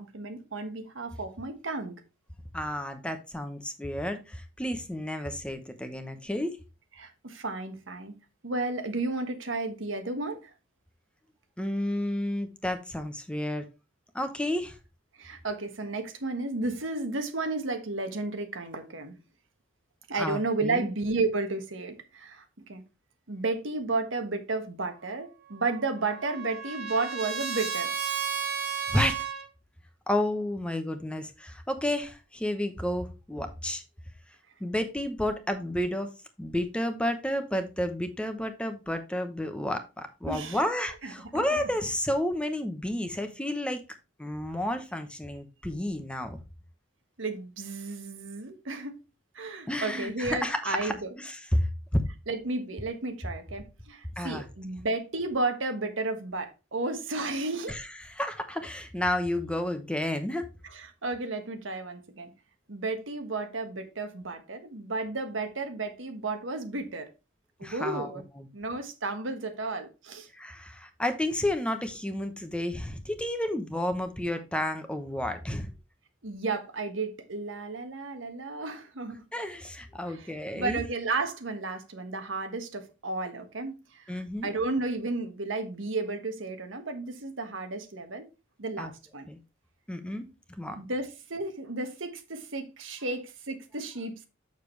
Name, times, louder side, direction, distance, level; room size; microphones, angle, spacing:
voice 1, 0.0-2.0 7.0-8.1 8.4-10.5 15.2-19.2 20.1-22.8 23.3-27.9 40.3-40.6 41.0-41.7 47.2-49.0 49.3-51.1 52.3-57.7 60.6-62.3 62.7-67.1 67.6-68.2 68.5-70.3 76.2-79.2 80.0-88.3 88.6-89.3 90.7-94.3, right 3 dB, 90° right, 1.4 m, -33 dB
voice 2, 2.5-6.5 11.6-13.7 14.1-14.8 20.2-20.9 28.9-29.2 30.1-33.8 34.6-36.1 36.4-43.8 44.2-46.4 49.7-50.9 51.2-52.0 54.2-54.4 57.7-60.5 67.6-68.1 70.3-75.7 79.3-80.8 84.1-84.5 88.8-88.9 89.3-89.4 89.9-90.3 90.6-90.8, left 1 dB, 5° left, 0.9 m, -31 dB
Trumpet, 25.6-29.5, right 7 dB, 55° right, 1.4 m, -33 dB
7.4 x 6.7 x 3.3 m
head